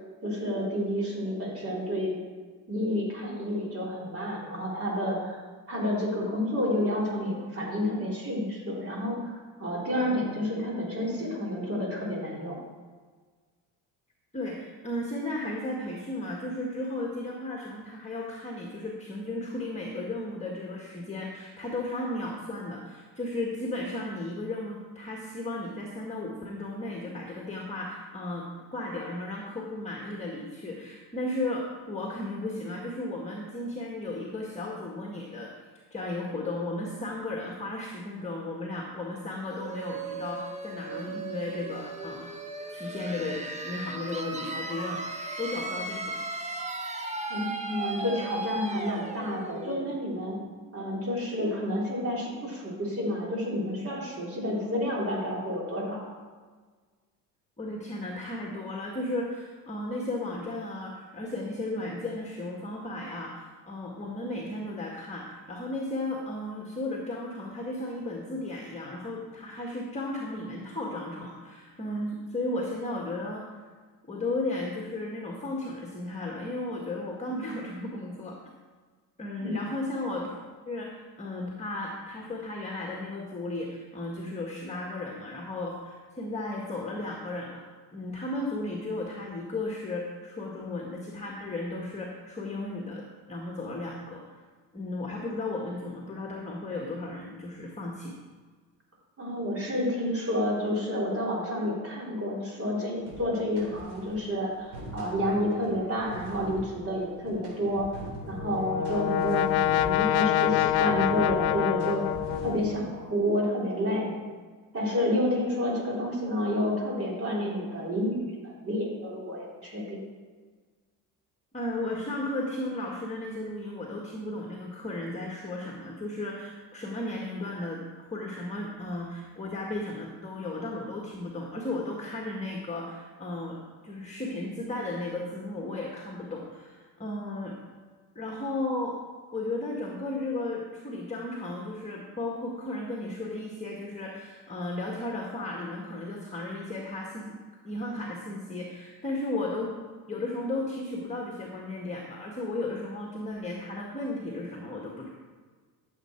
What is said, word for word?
就是第一是你本身对英语看英语就很慢，然后他的他的这个工作又要求你反应特别迅速，然后呃第二点就是它本身系统又做的特别难用。对，嗯，现在还是在培训嘛，就是之后接电话的时候，他还要看你就是平均处理每个任务的这个时间，它都是按秒算的，就是基本上你一个任务，他希望你在三到五分钟内就把这个电话嗯挂掉，然后让客户满意的离去。但是我肯定不行啊，就是我们今天有一个小组模拟的这样一个活动，我们三个人花了十分钟，我们俩我们三个都没有知道在哪儿能预约这个嗯。体现这个银行的这个理财顾问都找不到地方。嗯嗯，就挑战还蛮大的。就那你们，嗯，就是可能现在是不熟悉嘛，就是你们需要熟悉的资料大概会有多少？我的天呐，太多了！就是，嗯、呃那些网站啊，而且那些软件的使用方法呀，嗯、我们每天都在看。然后那些，嗯、所有的章程，它就像一本字典一样，然后它还是章程里面套章程。嗯，所以我现在我觉得我都有点就是那种放挺的心态了，因为我觉得我干不了这个工作。嗯，然后像我同事，嗯，他他说他原来的那个组里，嗯，就是有十八个人嘛，然后现在走了两个人了，嗯，他们组里只有他一个是说中文的，其他的人都是说英语的，然后走了两个，嗯，我还不知道我们组呢，不知道到时候会有多少人就是放弃。嗯，我是听说，就是我在网上有看过，说这做这一行就是呃压力特别大，然后离职的也特别多，然后就很多人可能一开始习惯做着做着就特别想哭，特别累，但是又听说这个东西呢又特别锻炼你的英语能力，就我也不确定。嗯，我上课听老师的那些录音，我都听不懂那个客人在说什么，就是什么年龄段的或者什么嗯国家背景的都有，但我都听不懂，而且我都开着那个嗯就是视频自带的那个字幕，我也看不懂。嗯，然后我觉得整个这个处理章程，就是包括客人跟你说的一些就是嗯聊天儿的话，里面可能就藏着一些他信银行卡的信息。但是我都有的时候都提取不到这些关键点了，而且我有的时候真的连他的问题是什么我都不知道。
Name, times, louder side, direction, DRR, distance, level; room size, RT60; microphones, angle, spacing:
voice 1, 0.2-2.2 2.7-5.4 5.7-12.6 47.3-50.4 50.7-56.0 79.4-79.5 99.2-107.9 108.3-112.1 112.4-114.1 114.7-120.0, left 1 dB, 35° right, -3 dB, 4.0 m, -30 dB
voice 2, 14.3-35.5 35.9-42.3 42.7-45.0 45.4-46.2 57.6-73.5 74.1-78.4 79.2-80.4 80.7-87.6 87.9-94.4 94.7-98.1 121.5-133.6 133.8-137.6 138.2-139.0 139.3-147.3 147.6-149.7 150.1-155.1, left 2 dB, 15° left, -1 dB, 1.7 m, -35 dB
sound 1, 39.5-51.0, right 2 dB, 15° right, 1.1 m, -37 dB
sound 2, 103.1-104.2 104.5-112.8, right 1 dB, 80° right, 4.0 m, -43 dB
Brass instrument, 108.2-113.0, left 12 dB, 70° left, 0.5 m, -26 dB
13.5 x 7.6 x 4.5 m, 1.5 s
cardioid pair, 105°, 39 cm